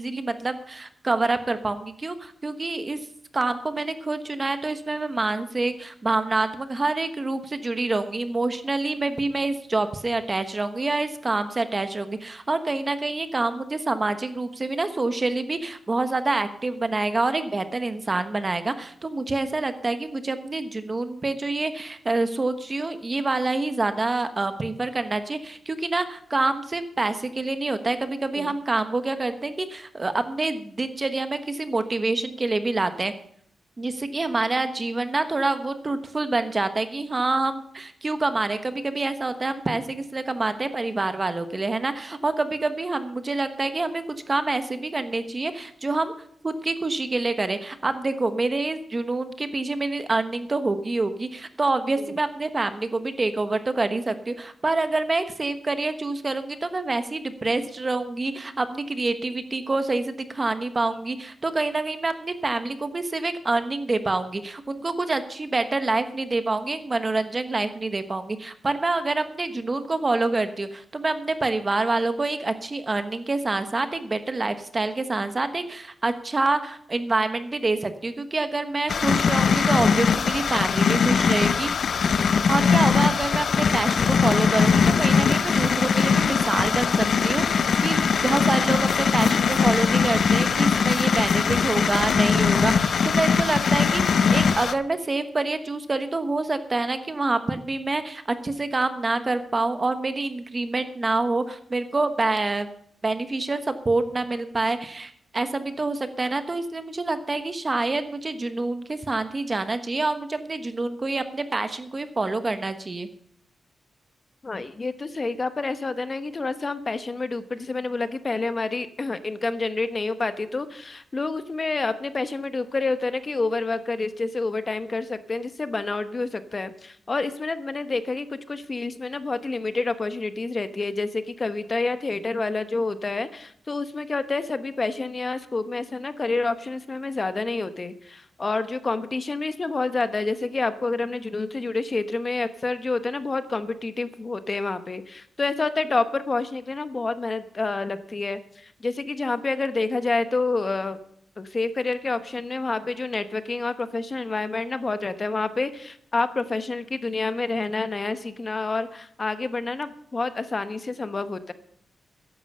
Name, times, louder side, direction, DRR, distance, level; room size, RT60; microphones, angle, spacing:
voice 1, 0.0-3.0 3.3-33.1 33.8-46.1 46.4-81.7 82.5-102.7 103.0-113.1, right 3 dB, 25° right, 10 dB, 1.2 m, -27 dB
sound 1, 78.9-94.7, left 6 dB, 60° left, 0.6 m, -21 dB
voice 2, 114.4-151.0 151.4-161.5, left 3 dB, 30° left, 11 dB, 1.0 m, -28 dB
14.0 x 11.0 x 5.4 m, 0.66 s
wide cardioid pair, 135°, 0 cm